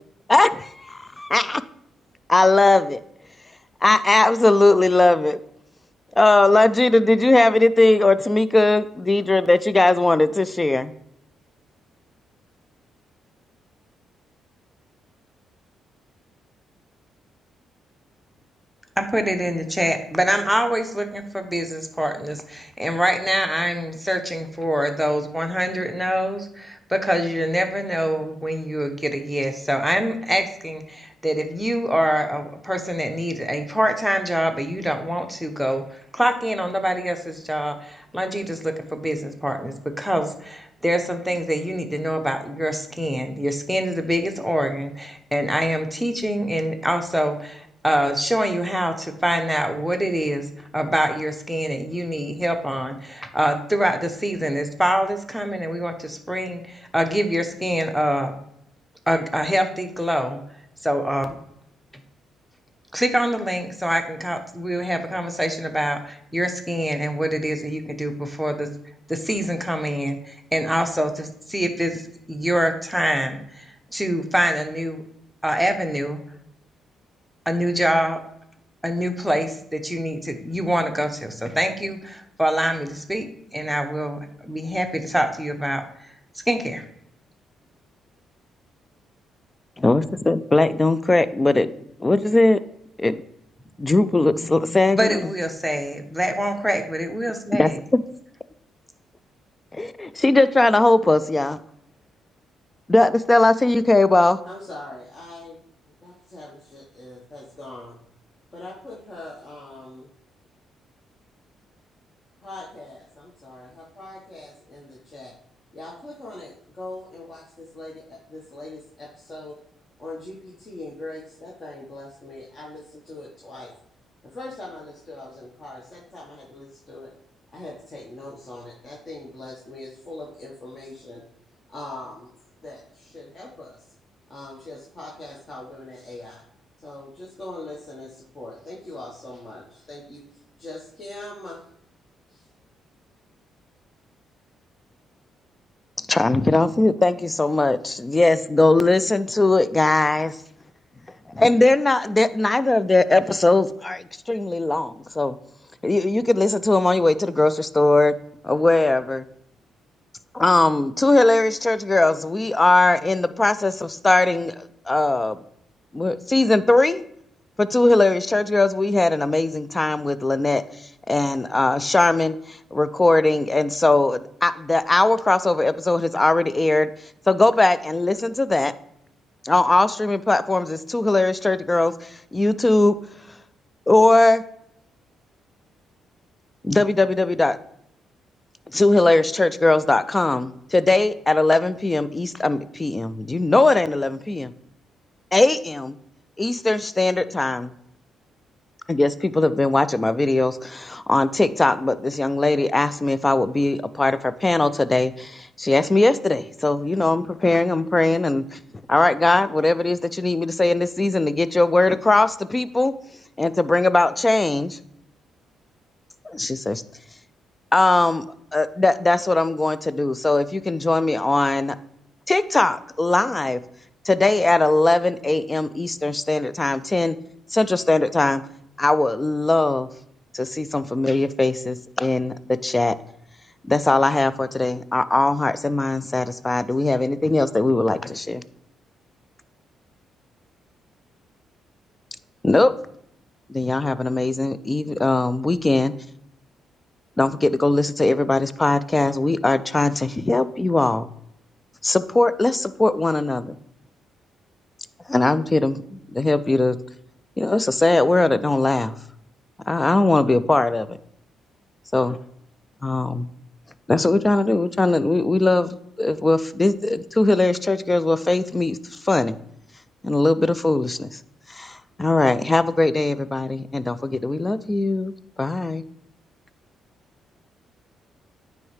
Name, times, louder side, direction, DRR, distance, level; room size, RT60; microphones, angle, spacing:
voice 1, 0.3-1.6 2.3-3.0 3.8-5.4 6.2-10.9 89.8-91.7 92.0-92.6 93.0-93.2 93.8-95.3 97.5-98.0 99.7-101.6 102.9-104.4 146.0-150.4 151.3-155.4 155.8-158.2 158.4-159.2 160.3-165.4 165.9-167.0 167.6-170.6 171.1-176.9 177.3-178.7 179.4-183.0 183.9-184.4 186.6-187.6 188.7-194.5 195.3-196.0 196.4-197.7 198.9-208.6 208.9-212.9 213.4-214.8 216.3-216.8 217.7-218.2 218.5-221.8 222.3-223.6 224.1-227.2 227.5-228.4 228.8-229.9 230.3-233.0 233.6-238.4 242.4-242.7 243.5-246.0 247.2-251.1 251.8-253.6 255.1-256.8 257.4-258.9 259.7-260.9 261.9-262.2 262.8-263.3 263.9-268.8 269.0-269.3 270.0-271.2 271.5-275.1 275.4-275.8, left 2 dB, 20° left, 15 dB, 0.3 m, -19 dB
voice 2, 19.0-35.8 36.1-50.5 50.7-58.4 59.1-60.4 60.8-61.4 62.9-68.7 69.1-72.0 72.3-75.0 75.4-76.2 77.5-78.2 78.8-83.3 83.5-85.8 86.5-86.8 94.2-97.8, equal, ahead, 5 dB, 0.8 m, -25 dB
voice 3, 104.4-105.6 106.0-108.0 108.5-110.1 112.4-115.3 115.7-119.6 120.0-123.7 124.2-127.1 127.5-131.2 131.7-132.3 132.6-133.9 134.3-136.4 136.8-141.6 142.3-142.5, left 2 dB, 35° left, -4 dB, 1.3 m, -41 dB
9.2 x 3.2 x 3.2 m, 0.73 s
cardioid pair, 90°, 0 cm